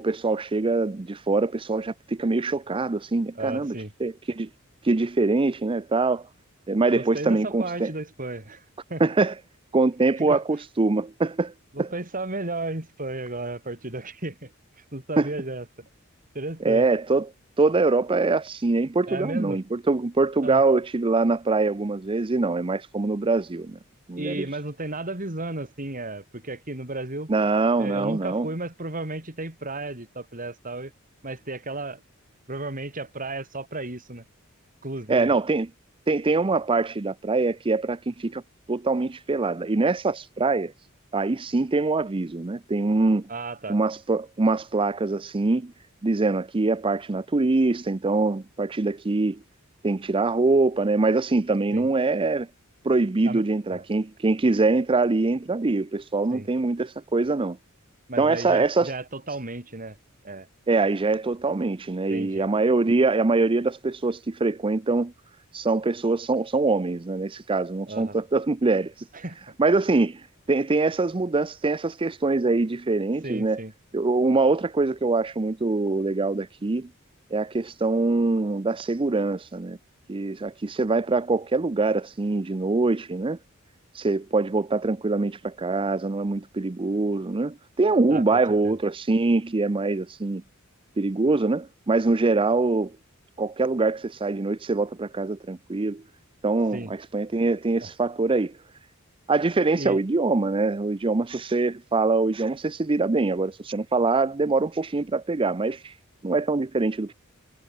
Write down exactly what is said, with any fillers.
o pessoal chega de fora, o pessoal já fica meio chocado, assim, né? Caramba, ah, que, que, que diferente, né, tal. Mas depois Gostei também com, parte da Espanha. Com o tempo acostuma. Vou pensar melhor em Espanha agora, a partir daqui. Não sabia dessa. Interessante. É, to, toda a Europa é assim, né? Em Portugal é não. Em, Portu, em Portugal ah. eu estive lá na praia algumas vezes e não, é mais como no Brasil, né? E, mas não tem nada avisando, assim, é, porque aqui no Brasil não, é, não, eu nunca não. fui, mas provavelmente tem praia de topless e tal, mas tem aquela, provavelmente a praia é só pra isso, né? Inclusive. É, não, tem, tem, tem uma parte da praia que é pra quem fica totalmente pelada, e nessas praias, aí sim tem um aviso, né? Tem um, ah, tá. umas, umas placas assim, dizendo aqui é a parte naturista, então a partir daqui tem que tirar a roupa, né? Mas assim, também sim. não é proibido de entrar. Quem, quem quiser entrar ali, entra ali. O pessoal não Sim. tem muito essa coisa, não. Mas então, essa, já, essa... já é totalmente, né? É. é, aí já é totalmente, né? Entendi. E a maioria, a maioria das pessoas que frequentam são pessoas, são, são homens, né? Nesse caso, não são uhum. tantas mulheres. Mas, assim, tem, tem essas mudanças, tem essas questões aí diferentes, sim, né? Sim. Eu, uma outra coisa que eu acho muito legal daqui é a questão da segurança, né? E aqui você vai para qualquer lugar assim de noite, né? Você pode voltar tranquilamente para casa, não é muito perigoso, né? Tem algum ah, bairro ou outro assim que é mais assim perigoso, né? Mas no geral, qualquer lugar que você sai de noite, você volta para casa tranquilo. Então, sim. a Espanha tem, tem esse fator aí. A diferença sim. é o idioma, né? O idioma, se você fala o idioma, você se vira bem. Agora, se você não falar, demora um pouquinho para pegar, mas não é tão diferente do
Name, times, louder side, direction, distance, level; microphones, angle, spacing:
voice 1, 0.0-4.5 4.8-6.3 6.7-7.9 9.0-9.4 9.7-11.5 11.8-11.9 15.2-15.3 16.6-23.8 24.1-24.5 27.3-28.5 35.1-35.7 36.1-38.4 38.7-40.7 41.1-43.3 43.7-45.7 46.0-49.4 49.8-52.5 52.8-57.6 58.2-58.9 60.7-65.1 65.5-69.1 69.6-73.6 73.9-76.9 77.3-79.8 80.1-83.4 83.9-90.4 91.0-93.0 93.4-96.0 96.4-98.5 99.3-106.0 106.2-107.1, right 3 dB, 25° right, 0.5 m, -24 dB
voice 2, 3.4-3.9 6.9-8.6 8.9-9.0 10.2-10.4 11.7-14.5 14.9-15.9 16.3-16.9 19.1-19.6 20.4-20.6 24.2-27.3 27.8-30.9 31.2-32.0 32.5-34.2 34.8-35.4 43.3-43.8 51.7-51.9 53.2-53.4 53.7-53.8 56.3-56.5 58.1-60.0 60.2-60.5 62.1-62.5 67.9-68.2 69.1-69.5 73.2-73.7 88.1-88.8 96.7-96.9 97.8-97.9 99.8-100.0, right 2 dB, 40° right, 4.7 m, -34 dB
head